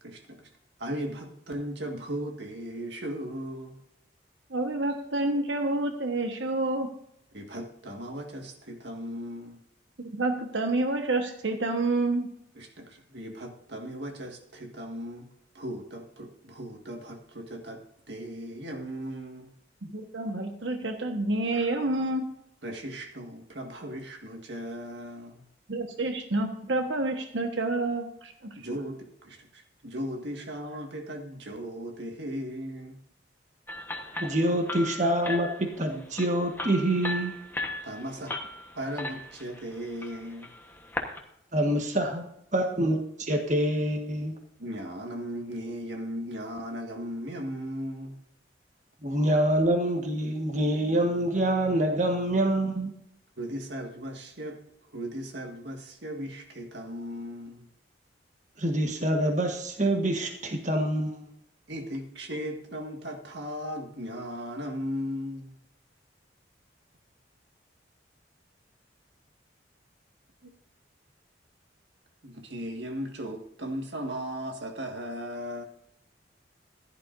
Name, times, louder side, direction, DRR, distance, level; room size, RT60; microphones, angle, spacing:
voice 1, 0.0-0.5 0.8-3.8 7.3-9.6 12.6-15.3 15.6-19.5 22.6-25.4 28.6-33.0 37.8-38.4 38.8-40.5 44.6-48.2 53.4-54.6 54.9-57.7 61.7-65.5 72.2-75.6, equal, 70° right, 3 dB, 1.8 m, -37 dB
voice 2, 4.5-6.9 10.1-12.3 19.8-22.3 25.7-28.5, right 2 dB, 85° right, 4 dB, 1.3 m, -28 dB
sound 1, 33.7-41.2, left 2 dB, 10° left, 1.1 m, -37 dB
voice 3, 34.2-37.3 41.5-42.2 42.5-44.3 49.0-52.9 58.6-61.3, right 1 dB, 40° right, 3 dB, 1.4 m, -26 dB
15.0 x 11.5 x 2.6 m, 0.76 s
head